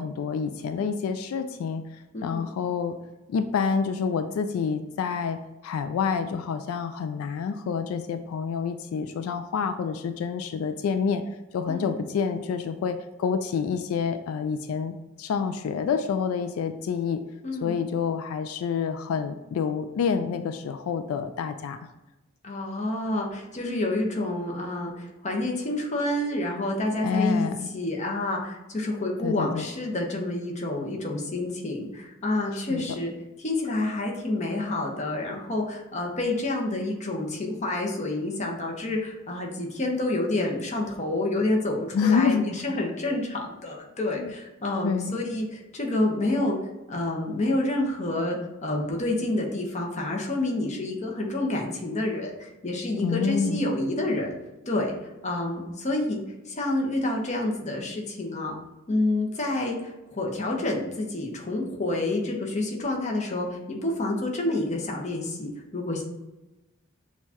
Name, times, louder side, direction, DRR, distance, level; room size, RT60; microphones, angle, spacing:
voice 1, 0.0-3.0 3.3-11.2 11.5-17.2 17.6-21.8 27.0-27.7 29.2-29.7 32.5-33.0 41.9-42.7 44.2-44.3 44.8-45.2 53.0-53.7, left 6 dB, 90° left, 11 dB, 0.3 m, -28 dB
voice 2, 2.1-2.5 11.7-11.9 17.4-17.8 22.4-33.1 33.4-46.6 46.9-54.4 54.7-56.2 56.5-58.6 58.9-66.0, left 2 dB, 35° left, 0 dB, 0.7 m, -28 dB
6.3 x 2.3 x 2.8 m, 1.0 s
head